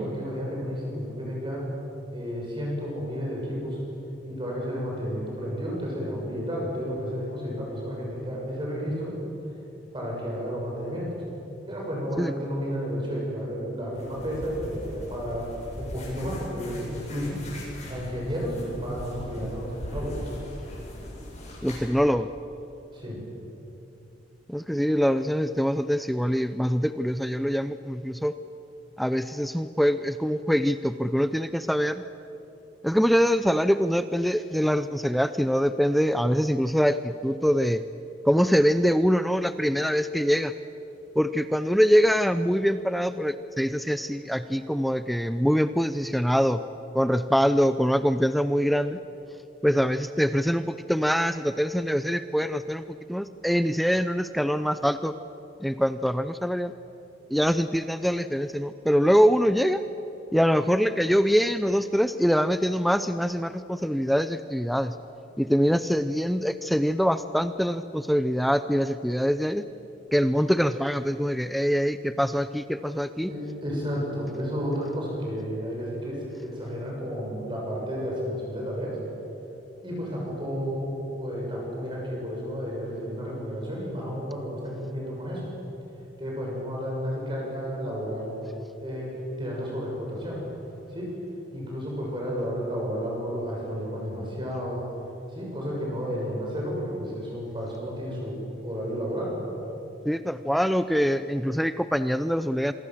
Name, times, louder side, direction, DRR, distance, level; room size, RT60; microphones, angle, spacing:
voice 1, 0.0-1.7 2.1-3.8 4.2-9.1 9.9-11.2 11.7-15.5 15.8-17.4 17.9-20.3 22.9-23.2 73.2-79.0 79.8-85.5 86.2-88.4 88.8-90.4 90.9-91.1 91.5-94.8 95.3-99.4, equal, 25° right, -3 dB, 6.8 m, -32 dB
sound 1, 13.9-21.9, left 1 dB, 35° left, 7.8 m, -39 dB
voice 2, 21.6-22.3 24.5-28.3 29.0-32.0 32.8-37.8 38.2-40.5 41.2-46.6 46.9-49.0 49.6-52.8 53.1-55.1 55.6-56.7 57.3-59.8 60.3-65.0 65.4-69.6 70.1-73.3 100.1-102.7, equal, ahead, 11 dB, 0.5 m, -24 dB
26.5 x 23.0 x 7.6 m, 2.9 s
head